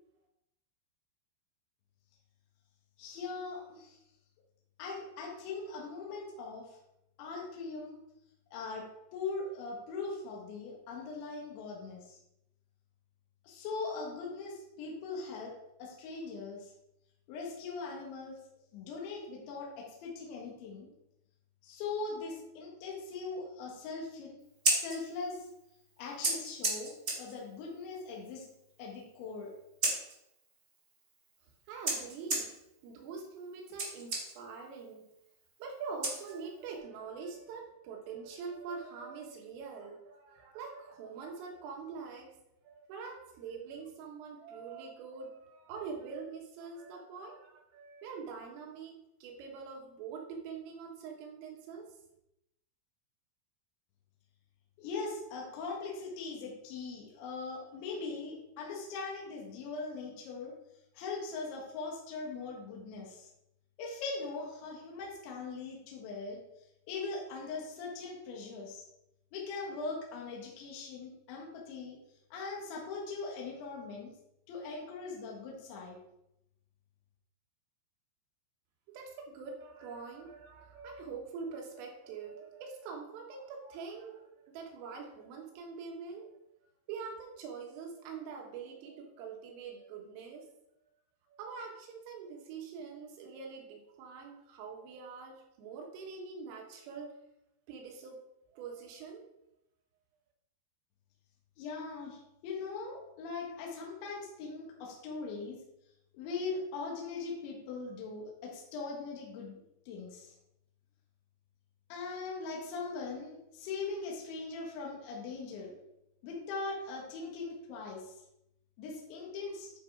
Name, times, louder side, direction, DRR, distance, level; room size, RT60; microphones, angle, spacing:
voice 1, 3.0-4.0 4.8-6.8 7.2-8.0 8.5-8.9 9.1-12.2 13.4-15.5 15.8-16.7 17.3-18.4 18.7-20.9 21.6-24.4 24.7-25.5 26.0-26.9 27.2-28.5 28.8-29.5 54.8-60.5 61.0-63.3 63.8-66.4 66.9-68.9 69.3-72.0 72.3-74.1 74.5-76.0 101.6-105.6 106.1-109.6 109.9-110.3 111.9-115.8 116.2-118.2 118.8-119.7, left 4 dB, 70° left, -2 dB, 3.9 m, -40 dB
Scissors, 24.4-36.8, right 2 dB, 45° right, 1.2 m, -38 dB
voice 2, 31.7-32.5 32.8-35.0 35.6-42.4 42.6-51.9 78.9-86.3 86.9-90.5 91.3-97.2 97.7-98.2 98.5-99.3, right 5 dB, 85° right, 1 dB, 4.1 m, -44 dB
11.5 x 4.9 x 4.7 m, 0.83 s
omnidirectional pair, 5.7 m